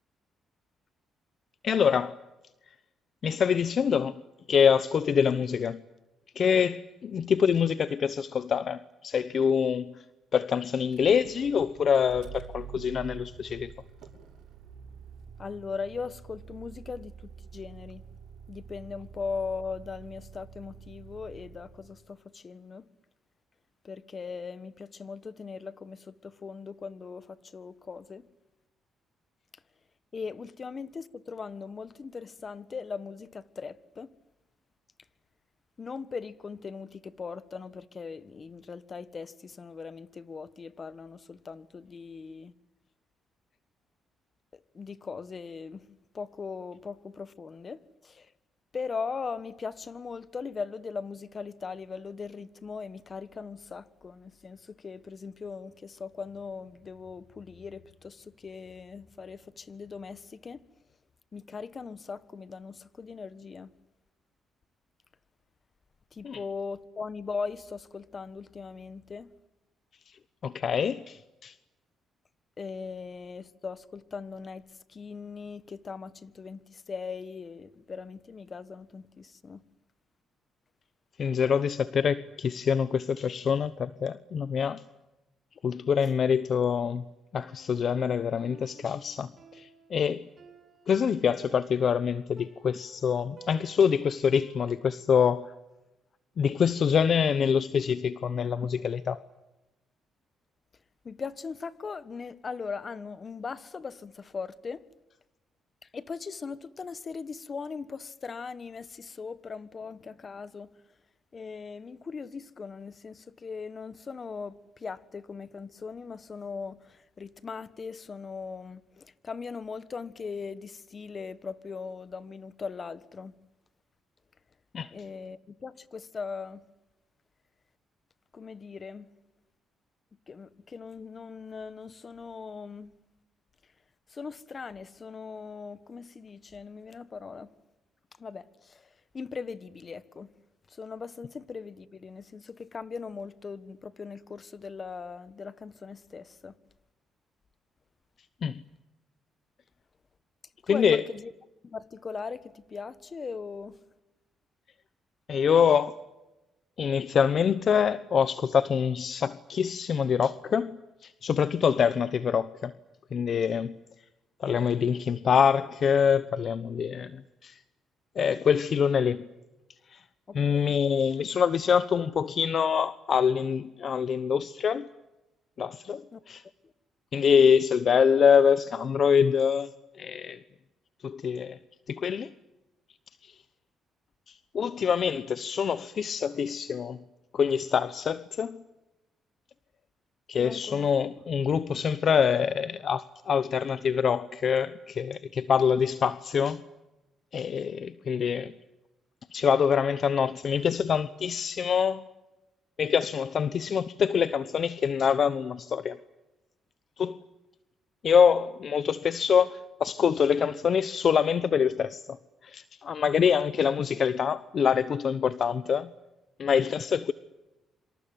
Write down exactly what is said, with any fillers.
E allora, mi stavi dicendo che ascolti della musica. Che tipo di musica ti piace ascoltare? Sei più per canzoni inglesi oppure per qualcosina nello specifico? Allora, io ascolto musica di tutti i generi, dipende un po' dal mio stato emotivo e da cosa sto facendo, perché mi piace molto tenerla come sottofondo quando faccio cose. E ultimamente sto trovando molto interessante la musica trap, non per i contenuti che portano, perché in realtà i testi sono veramente vuoti e parlano soltanto di, di cose poco, poco profonde, però mi piacciono molto a livello della musicalità, a livello del ritmo e mi caricano un sacco, nel senso che per esempio, che so, quando devo pulire piuttosto che fare faccende domestiche, mi caricano un sacco, mi danno un sacco di energia. Tipo Tony Boy sto ascoltando ultimamente, Ok. e sto ascoltando Night Skinny, Ketama centoventisei, e veramente mi gasano tantissimo. Fingerò di sapere chi siano queste persone perché la mia cultura in merito a questo genere è veramente scarsa. E cosa ti piace particolarmente di questo, anche solo di questo ritmo, di questo, di questo genere nello specifico, nella musicalità? Mi piace un sacco, ne- allora hanno un basso abbastanza forte e poi ci sono tutta una serie di suoni un po' strani messi sopra, un po' anche a caso. E mi incuriosiscono, nel senso che non sono piatte come canzoni, ma sono ritmate, sono... cambiano molto anche di stile proprio da un minuto all'altro. E mi piace questa, come dire, che, che non, non- non sono... sono strane, sono... come si dice? Non mi viene la parola. Vabbè, imprevedibili, ecco. Sono abbastanza imprevedibili, nel senso che cambiano molto proprio nel corso della, della canzone stessa. Mm. Tu hai Quindi qualche genere in particolare che ti piace o... E io inizialmente ho ascoltato un sacchissimo di rock, soprattutto alternative rock, quindi parliamo di Linkin Park, parliamo di eh, quel filone lì. Ok. Mi, mi sono avvicinato un pochino all'in- all'industrial, industrial, Ok. quindi Selvel, Scandroid e tutti, tutti quelli. Ultimamente sono fissatissimo con gli Starset, che Non conosco. sono un gruppo sempre eh, al- alternative rock che, che parla di spazio e quindi ci vado veramente a nozze. Mi piace tantissimo, mi piacciono tantissimo tutte quelle canzoni che narrano una storia. Tu- io molto spesso ascolto le canzoni solamente per il testo. Ah, magari anche la musicalità la reputo importante, ma il testo è quello.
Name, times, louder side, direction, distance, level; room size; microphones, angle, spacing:
voice 1, 1.6-2.1 3.2-4.2 4.5-5.8 6.4-9.9 10.3-13.7 66.2-66.4 70.4-71.5 81.2-84.8 85.6-87.0 87.3-90.3 90.9-95.5 96.4-99.2 124.7-124.9 148.4-148.6 150.7-151.0 155.3-155.9 156.8-160.7 161.0-162.7 163.1-163.8 164.4-167.6 168.2-169.3 169.9-170.0 170.3-174.9 175.6-176.4 177.1-179.7 180.0-180.4 181.0-181.6 181.9-182.3 183.2-183.3 184.3-187.0 187.3-188.6 190.3-196.6 197.3-198.5 199.3-202.0 202.8-206.0 207.0-207.2 208.0-212.0 212.4-215.9 216.4-217.1, left 7 dB, 55° left, 0.9 m, -25 dB
Motor vehicle (road), 10.8-22.0, right 6 dB, 80° right, 6.7 m, -47 dB
voice 2, 15.4-18.0 18.5-22.9 23.8-28.3 30.1-34.1 35.8-42.5 44.7-48.3 48.7-60.6 61.3-63.7 66.1-69.3 72.6-79.6 101.0-104.8 105.8-110.7 111.3-123.4 124.9-126.6 128.3-129.1 130.3-132.9 134.1-137.5 138.2-138.9 139.1-140.3 140.7-146.6 150.7-151.3 151.6-153.8 170.3-170.7 176.1-176.2 190.3-190.9 191.2-191.3, left 5 dB, 40° left, 1.5 m, -39 dB
Piano, 87.4-95.2, right 4 dB, 45° right, 7.4 m, -55 dB
27.0 x 26.5 x 7.6 m
cardioid pair, 90°, 0 cm